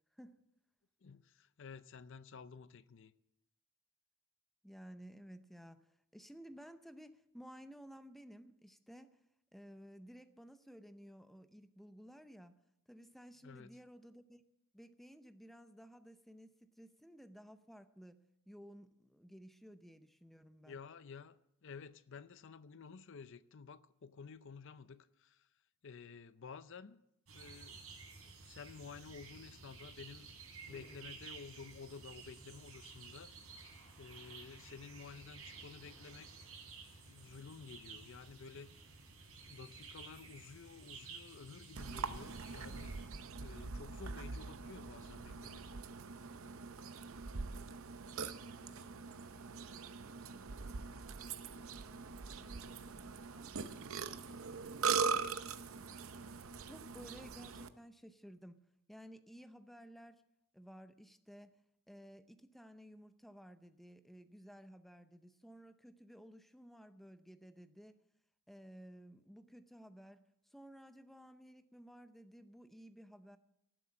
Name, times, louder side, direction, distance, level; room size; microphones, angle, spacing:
voice 1, 1.0-3.1 13.4-13.7 20.6-25.5 25.8-27.0 27.3-27.8 28.4-30.3 30.7-33.3 34.0-36.4 37.0-38.9 39.5-45.7, left 5 dB, 60° left, 0.5 m, -53 dB
voice 2, 4.6-9.2 9.5-12.5 12.9-14.4 14.7-20.8 56.5-58.6 58.9-60.2 60.5-61.6 61.9-68.0 68.5-73.4, equal, ahead, 0.6 m, -56 dB
sound 1, 27.3-43.1, right 4 dB, 90° right, 3.7 m, -54 dB
Burping eructation, 41.8-57.7, right 5 dB, 65° right, 0.7 m, -42 dB
17.5 x 7.8 x 7.4 m
head